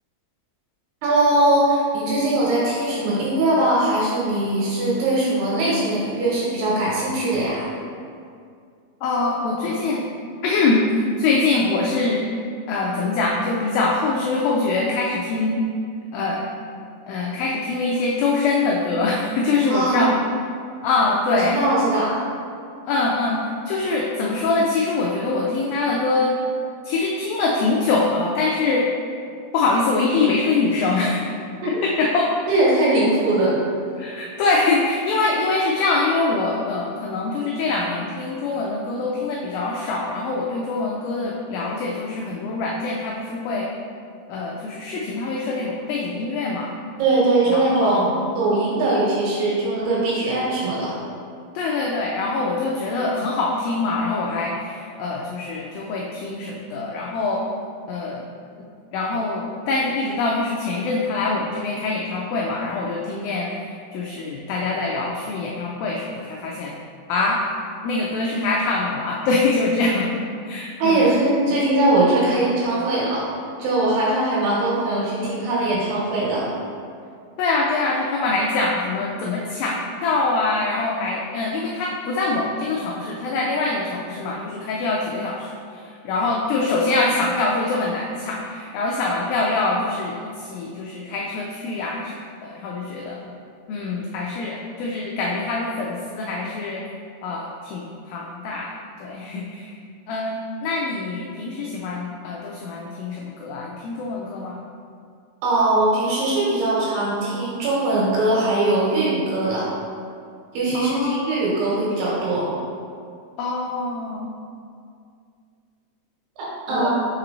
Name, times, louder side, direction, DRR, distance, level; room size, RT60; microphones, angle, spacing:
voice 1, 1.0-7.7 19.7-20.1 21.3-22.2 32.5-33.6 47.0-48.0 48.4-51.0 70.8-73.2 73.6-76.5 105.4-109.7 110.5-112.5 116.4-116.9, right 2 dB, 80° right, -6 dB, 3.4 m, -21 dB
voice 2, 9.0-10.0 10.4-10.8 11.2-12.2 12.7-15.6 16.1-16.4 17.1-20.1 20.8-21.6 22.9-26.4 26.8-28.9 29.5-31.2 31.8-32.3 34.0-43.7 44.3-46.7 47.5-48.1 51.5-57.4 57.9-58.3 58.9-66.7 67.1-67.4 67.8-70.1 70.5-71.1 77.4-92.2 92.4-93.2 93.7-96.8 97.2-98.7 99.0-99.7 100.1-104.6 110.7-111.3 113.4-114.3 116.7-116.9, left 3 dB, 85° left, -2 dB, 2.0 m, -24 dB
6.0 x 4.3 x 3.9 m, 2.3 s
omnidirectional pair, 4.7 m